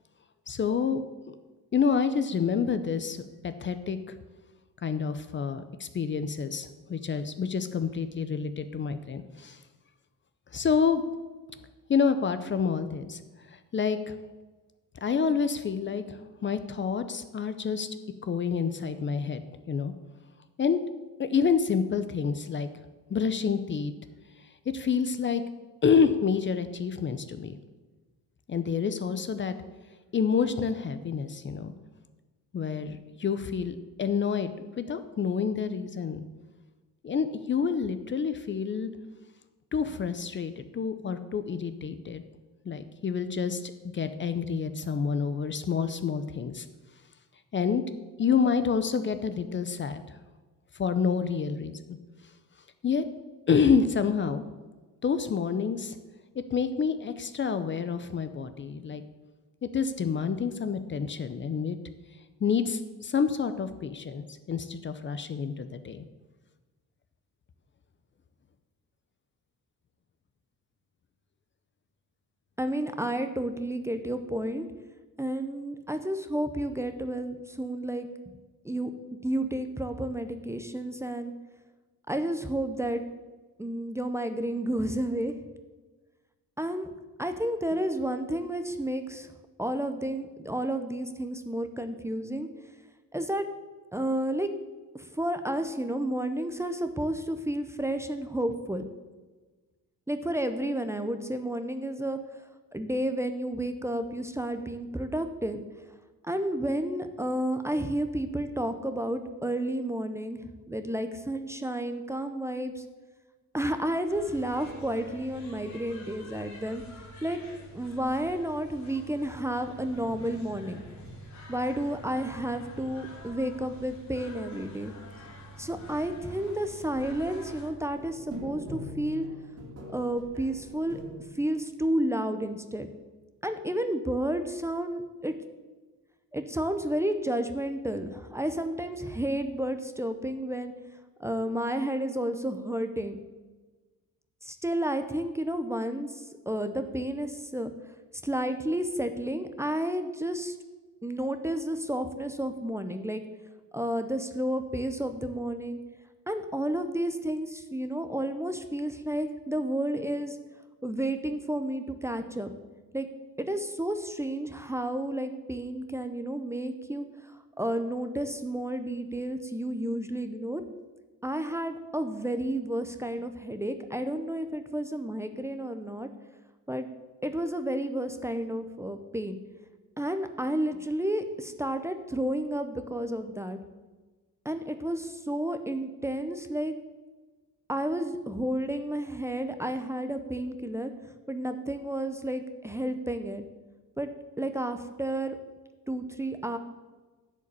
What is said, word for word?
So, you know, I just remember this pathetic kind of uh, experiences, which is which is completely related to migraine. So, you know, apart from all this, like I always feel like my thoughts are just echoing inside my head, you know, and even simple things like brushing teeth, it feels like major achievements to me. And there is also that emotional heaviness, you know, where you feel annoyed without knowing the reason. And you will literally feel too frustrated, too or too irritated. Like you will just get angry at someone over small, small things. And you might also get a little sad for no real reason. Yet somehow those mornings it make me extra aware of my body, like it is demanding some attention and it needs some sort of patience instead of rushing into the day. I mean, I totally get your point, and I just hope you get well soon. Like you, you take proper medications, and I just hope that mm, your migraine goes away. And I think there is one thing which makes all of the all of these things more confusing is that uh, like for us, you know, mornings are supposed to feel fresh and hopeful. Like for everyone, I would say morning is a day when you wake up, you start being productive. And when uh, I hear people talk about early morning with like sunshine, calm vibes, I just laugh quietly on migraine days at them. Like, why not we can have a normal morning? Why do I have to wake up with pain every day? So I think the silence, you know, that is supposed to feel uh, peaceful feels too loud instead. And even birds sound it it sounds very judgmental. I sometimes hate birds chirping when uh, my head is also hurting. Still, I think, you know, once uh, the pain is uh, slightly settling, I just notice the softness of morning, like uh, the slower pace of the morning, and all of these things, you know, almost feels like the world is waiting for me to catch up. Like, it is so strange how like pain can, you know, make you uh, notice small details you usually ignore. I had a very worst kind of headache. I don't know if it was a migraine or not, but it was a very worst kind of uh, pain. And I literally started throwing up because of that. And it was so intense. Like, I was holding my head, I had a painkiller, but nothing was like helping it. But like after two, three hours,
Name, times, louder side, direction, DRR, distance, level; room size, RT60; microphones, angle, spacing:
voice 1, 0.5-1.0 1.3-1.4 1.7-4.0 4.8-9.6 10.5-11.0 11.9-13.2 13.5-14.1 15.0-17.9 18.2-19.4 19.7-19.9 20.6-20.8 21.2-22.7 23.1-23.9 24.7-25.4 25.8-27.6 28.5-29.6 30.1-31.7 32.5-36.2 37.0-38.9 39.7-42.2 42.7-46.7 47.5-47.8 48.2-50.2 50.7-52.0 52.8-53.0 53.5-54.4 55.0-55.9 56.5-59.0 59.6-61.8 62.4-66.0, left 6 dB, 35° left, 10 dB, 0.6 m, -28 dB
voice 2, 72.6-74.7 75.2-78.1 78.6-78.9 79.2-81.3 82.1-83.0 83.6-85.3 86.6-86.9 87.2-89.3 89.6-92.5 93.1-93.5 93.9-94.5 94.9-98.9 100.1-102.4 102.7-105.6 106.2-112.8 113.5-116.8 117.2-117.4 117.7-120.8 121.5-124.9 125.6-129.2 129.9-132.9 133.4-135.3 136.3-140.7 141.2-143.2 144.4-150.6 151.0-153.2 153.7-155.8 156.3-160.4 160.8-162.5 162.9-163.1 163.4-170.6 171.2-176.1 176.7-176.9 177.2-179.4 180.0-183.6 184.4-186.7 187.7-190.9 191.3-193.4 194.0-194.1 194.4-195.4 195.9-196.6, right 1 dB, 10° right, 8 dB, 0.6 m, -31 dB
sound 1, 114.1-127.7, equal, 55° left, 2.5 m, -47 dB
sound 2, 119.6-131.2, left 1 dB, 45° right, 2.3 m, -46 dB
11.0 x 5.2 x 8.4 m, 1.3 s
cardioid pair, 135°, 34 cm